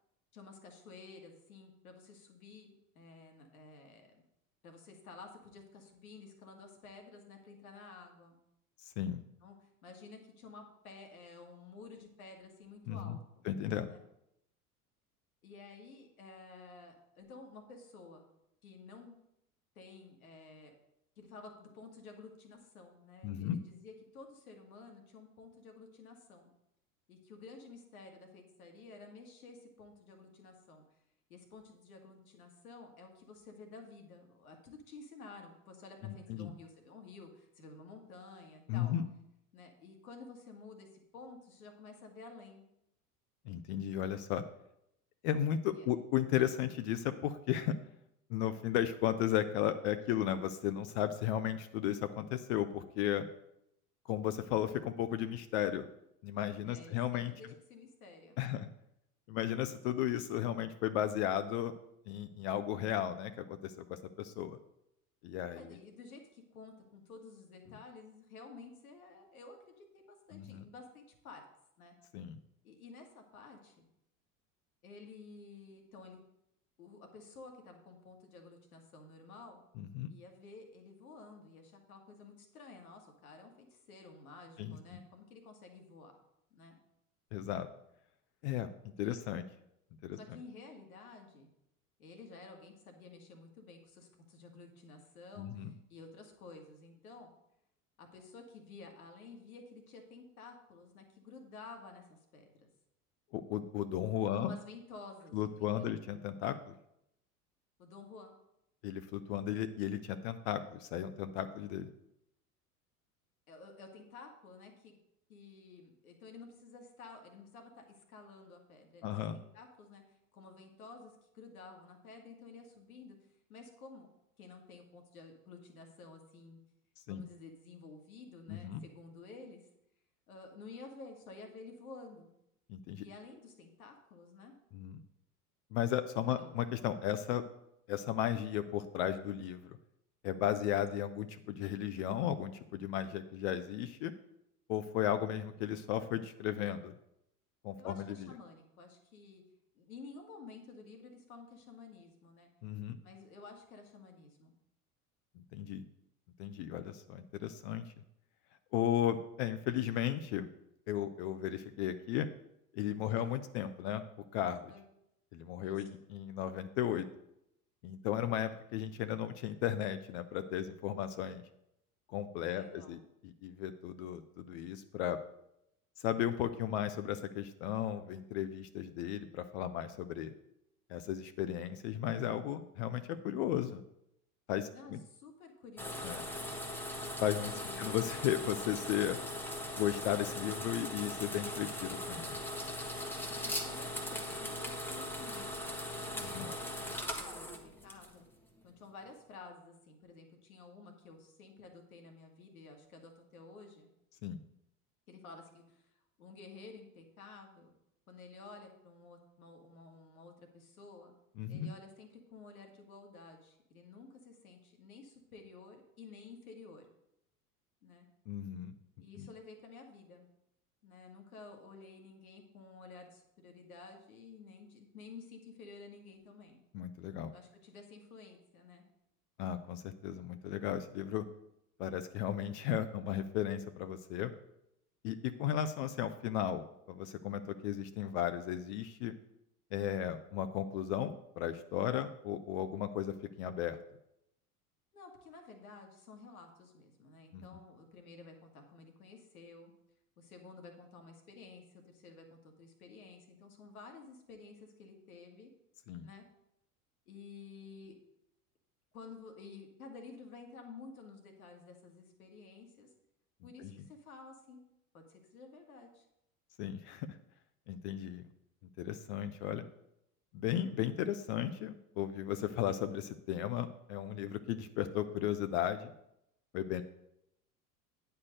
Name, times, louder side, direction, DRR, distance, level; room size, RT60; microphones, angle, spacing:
voice 1, 0.3-4.2 4.6-8.4 9.4-13.5 13.9-14.0 15.4-18.3 18.6-19.2 19.8-20.7 21.2-26.5 27.1-30.8 31.3-38.9 39.5-42.6 45.7-45.9 56.7-58.4 65.4-71.4 71.8-71.9 72.6-73.9 74.8-76.2 76.8-79.6 80.1-86.2 86.5-86.8 90.1-91.5 92.0-97.3 98.0-102.7 104.2-106.0 107.8-108.4 113.5-115.0 115.3-123.2 123.5-124.1 124.4-126.6 127.1-129.6 130.3-132.3 133.0-134.6 136.3-136.6 147.8-149.4 149.8-152.5 153.0-154.5 163.0-163.3 164.7-164.8 165.6-166.0 172.5-173.0 184.7-186.5 187.3-188.1 193.2-198.3 198.6-203.9 205.1-207.7 208.1-211.1 211.5-216.9 217.8-218.1 219.0-220.3 220.8-226.6 227.3-228.9 244.9-249.7 250.2-255.5 256.0-256.2 257.1-258.0 258.9-262.9 263.4-264.6 264.9-266.0, left 4 dB, 70° left, 4 dB, 1.8 m, -52 dB
voice 2, 13.5-13.9 23.2-23.6 36.0-36.5 38.7-39.0 43.5-44.4 45.2-47.7 48.3-53.3 54.1-55.9 56.2-57.3 58.4-58.7 59.3-61.7 62.1-64.6 65.2-65.8 70.3-70.7 72.1-72.4 79.8-80.1 84.6-85.0 87.3-87.7 88.4-88.7 89.0-89.4 90.0-90.2 95.4-95.7 103.3-104.5 105.3-106.8 108.8-111.9 119.0-119.4 127.1-127.2 128.5-128.8 132.7-133.0 134.7-135.0 135.7-137.4 137.9-139.8 140.2-144.1 144.7-146.9 147.6-148.3 152.6-153.0 155.5-155.8 156.4-157.9 158.7-160.5 160.9-162.3 162.7-164.0 164.3-164.7 165.3-167.1 167.8-171.4 172.1-173.0 173.2-175.2 176.0-180.3 180.9-183.8 184.5-185.0 186.0-186.2 187.2-187.5 187.8-189.2 189.8-192.4 196.3-196.5 204.2-204.4 211.4-211.7 218.3-218.7 219.2-219.3 226.7-227.3 229.4-231.2 231.8-234.3 235.0-239.1 239.7-243.8 247.3-247.4 255.9-256.1 263.6-263.8 266.6-267.1 267.7-268.2 268.8-269.7 270.3-275.9 276.5-276.8, left 11 dB, 50° left, 10 dB, 0.6 m, -35 dB
sound 1, 185.8-198.3, left 1 dB, 5° left, 1.0 m, -40 dB
9.6 x 4.6 x 6.5 m, 0.79 s
figure-of-eight pair, 75°, 44 cm